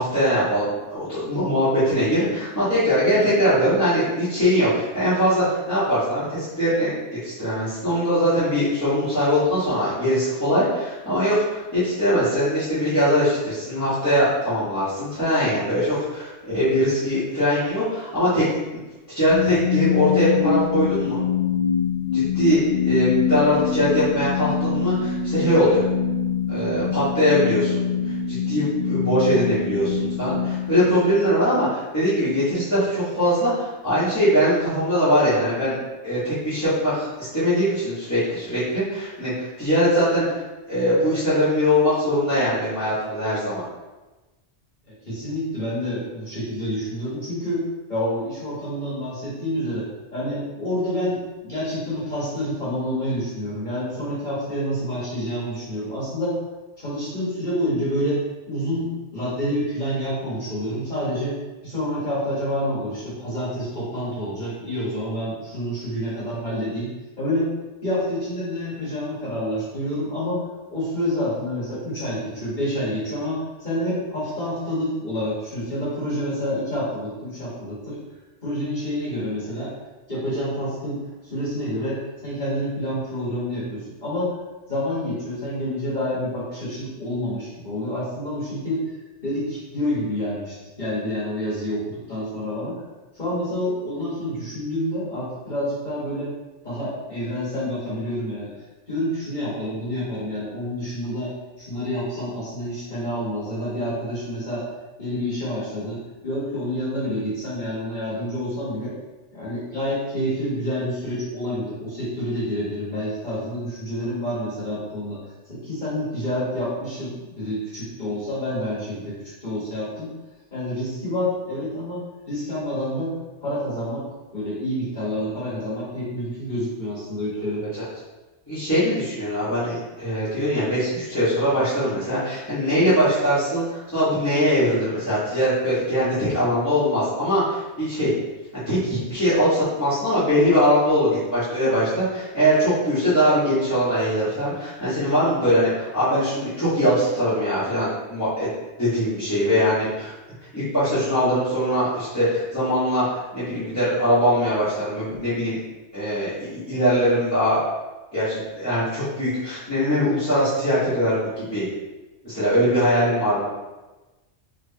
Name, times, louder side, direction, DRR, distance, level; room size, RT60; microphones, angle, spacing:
voice 1, 0.0-6.9 7.2-18.4 19.1-21.2 22.1-25.8 26.5-40.4 40.7-43.6 127.6-127.9 128.5-138.1 138.5-148.5 148.8-150.1 150.5-155.6 155.9-157.6 158.1-161.7 162.2-163.4, equal, 15° left, -16 dB, 1.3 m, -21 dB
sound 1, 19.3-31.5, left 7 dB, 60° left, 0.4 m, -24 dB
voice 2, 45.0-56.4 56.8-67.5 67.8-78.0 78.4-79.7 80.1-84.4 84.7-89.0 89.2-92.7 93.1-96.3 96.6-98.5 98.9-101.3 101.6-104.6 105.0-108.9 109.3-115.2 115.5-120.1 120.5-123.2 123.4-124.1 124.3-127.6, equal, 40° left, -10 dB, 1.4 m, -28 dB
3.5 x 3.0 x 2.7 m, 1.1 s
omnidirectional pair, 1.2 m